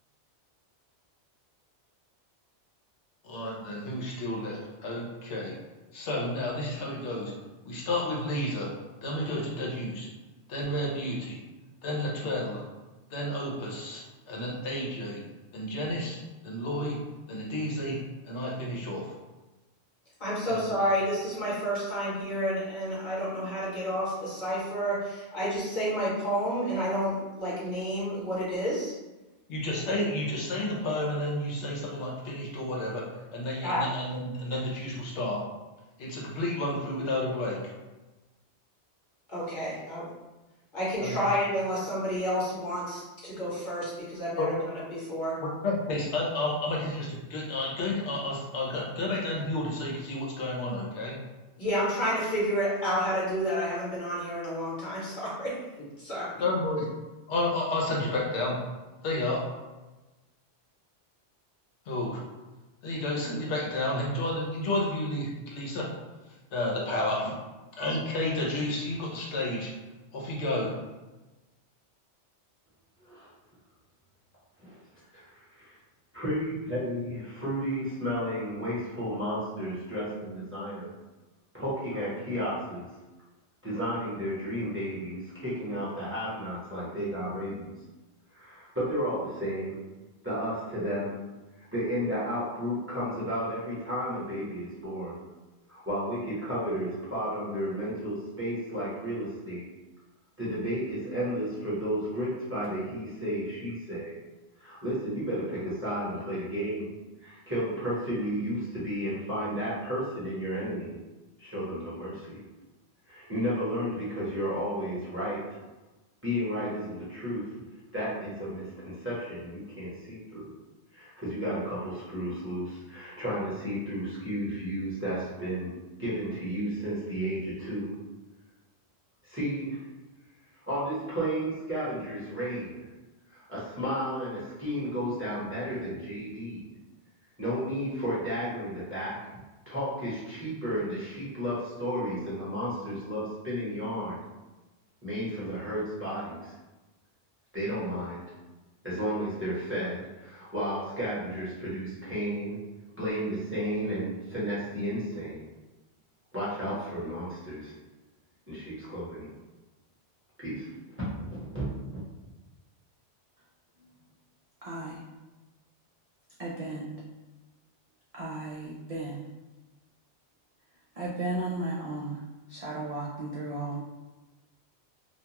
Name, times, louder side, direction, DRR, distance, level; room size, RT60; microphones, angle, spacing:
voice 1, 3.2-5.5 5.9-7.3 7.6-8.7 9.0-10.1 10.5-11.4 11.8-12.6 13.1-15.2 15.5-16.2 16.4-17.0 17.3-18.0 18.2-19.1 20.5-20.8 29.5-33.0 33.3-35.4 36.0-37.6 41.0-41.2 44.4-44.5 45.4-51.2 56.4-56.9 57.3-58.6 59.0-59.4 61.9-62.2 62.8-65.9 66.5-67.3 67.8-69.7 70.1-70.7, left 1 dB, 80° left, -2 dB, 1.0 m, -31 dB
voice 2, 20.2-28.9 33.6-33.8 39.3-40.1 40.7-45.4 51.6-55.6 56.0-56.3, equal, 45° left, -7 dB, 1.1 m, -30 dB
voice 3, 75.1-75.8 76.1-80.9 81.5-82.9 83.6-87.7 88.3-89.8 90.2-91.2 91.7-95.2 95.7-99.6 100.4-104.1 104.6-106.9 107.2-111.0 111.4-112.4 113.1-115.6 116.2-117.4 117.9-120.5 120.9-125.7 126.0-128.0 129.2-129.8 130.7-132.9 133.3-136.7 137.4-139.2 139.7-144.2 145.0-146.5 147.5-148.3 148.8-152.6 153.0-155.5 156.3-157.7 158.5-159.3 160.4-160.7 161.0-162.0, equal, 10° right, -9 dB, 0.8 m, -33 dB
voice 4, 164.6-165.0 166.4-167.0 168.1-169.3 170.9-172.2 172.5-173.8, right 2 dB, 75° right, -6 dB, 0.3 m, -34 dB
2.4 x 2.2 x 2.8 m, 1.1 s
omnidirectional pair, 1.2 m